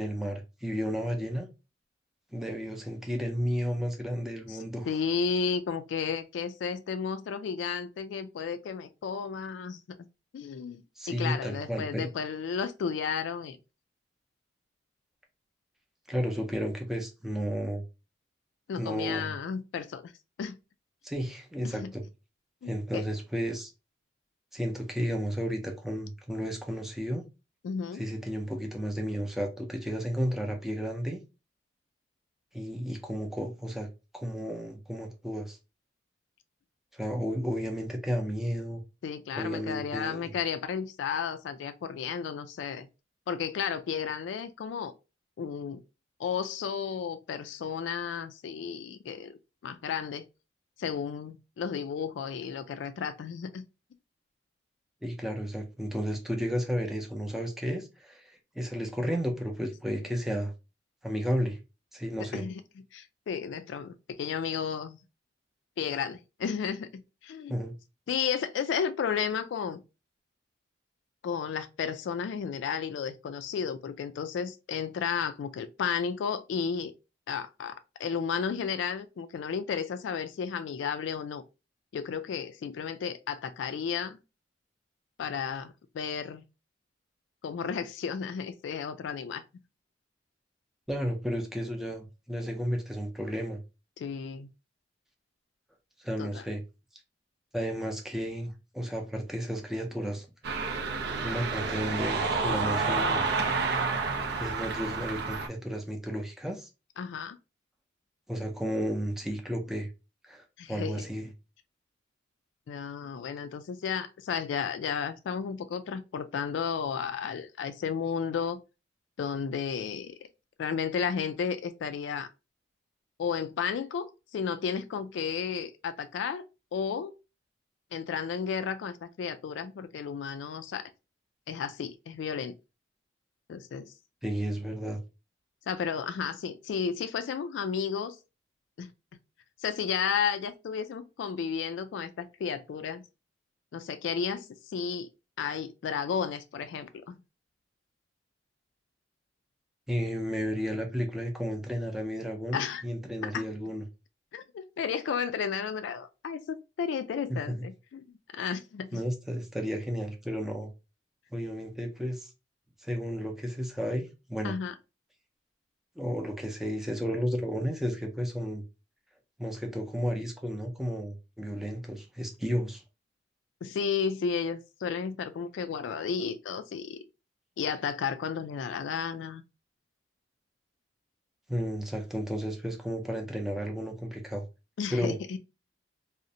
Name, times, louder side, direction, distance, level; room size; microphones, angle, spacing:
voice 1, 0.0-1.5 2.3-4.9 11.0-12.1 16.1-17.8 18.8-19.3 21.0-22.0 22.6-23.7 24.5-27.2 27.9-31.2 32.5-33.9 34.1-35.6 36.9-38.8 39.3-40.3 55.0-60.5 61.0-61.6 61.9-62.4 67.5-67.7 90.9-93.6 96.0-96.6 97.5-100.3 101.2-103.3 104.4-106.7 108.3-109.9 110.2-110.4 110.7-111.3 134.2-135.0 149.9-153.8 157.3-157.5 158.9-160.7 161.3-162.3 162.8-164.5 166.0-168.6 169.4-172.8 181.5-184.4 184.9-185.2, equal, ahead, 0.5 m, -33 dB
voice 2, 4.9-9.8 10.3-10.8 11.1-13.6 18.7-20.1 20.4-20.6 21.6-21.9 22.6-23.0 27.6-28.0 39.0-42.9 43.3-44.9 45.4-45.8 46.2-49.4 49.6-50.2 50.8-53.7 62.3-62.6 62.9-65.0 65.8-67.5 68.1-69.8 71.2-76.9 77.3-81.4 81.9-84.2 85.2-86.4 87.4-89.4 94.0-94.5 96.2-96.4 107.0-107.4 110.6-111.1 112.7-118.6 119.2-120.2 120.6-122.3 123.2-126.4 126.7-127.1 127.9-130.9 131.5-132.5 133.5-133.9 135.7-138.2 138.8-138.9 139.6-143.0 143.7-145.1 145.4-147.2 152.5-152.8 153.3-153.5 154.3-158.1 158.3-159.0 164.4-164.7 173.6-177.0 177.6-179.4 184.8-185.4, left 6 dB, 80° left, 0.3 m, -33 dB
sound 1, 100.4-105.5, right 4 dB, 60° right, 0.4 m, -29 dB
2.5 x 2.0 x 2.6 m
head